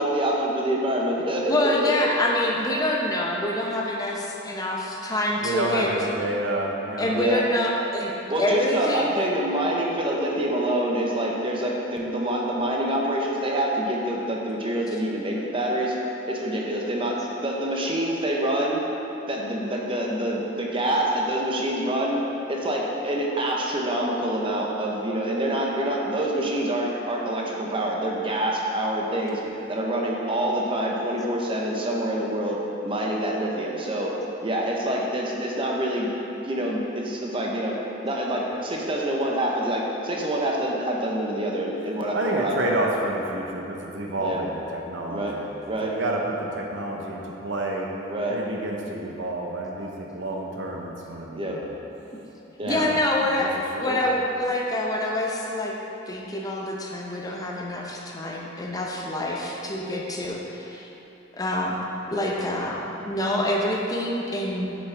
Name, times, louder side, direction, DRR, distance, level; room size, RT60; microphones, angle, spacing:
voice 1, 0.0-1.9 7.1-7.4 8.3-16.0 16.3-18.8 19.3-22.2 22.5-29.4 29.7-34.1 34.4-37.8 38.0-42.8 44.2-44.4 45.1-45.3 45.7-45.9 48.1-48.4 51.4-51.6 52.6-52.8 53.8-54.0, right 1 dB, 30° right, -2 dB, 0.9 m, -26 dB
voice 2, 1.5-5.9 7.0-9.1 52.7-53.5 53.8-55.7 56.1-60.9 61.3-61.8 62.1-64.8, left 1 dB, 20° left, -2 dB, 0.7 m, -26 dB
voice 3, 5.4-7.1 42.1-45.5 45.8-47.9 48.3-51.7 52.6-52.9 53.4-53.5 53.7-54.1, right 1 dB, 75° right, 0 dB, 0.9 m, -29 dB
7.5 x 7.2 x 3.4 m, 3.0 s
head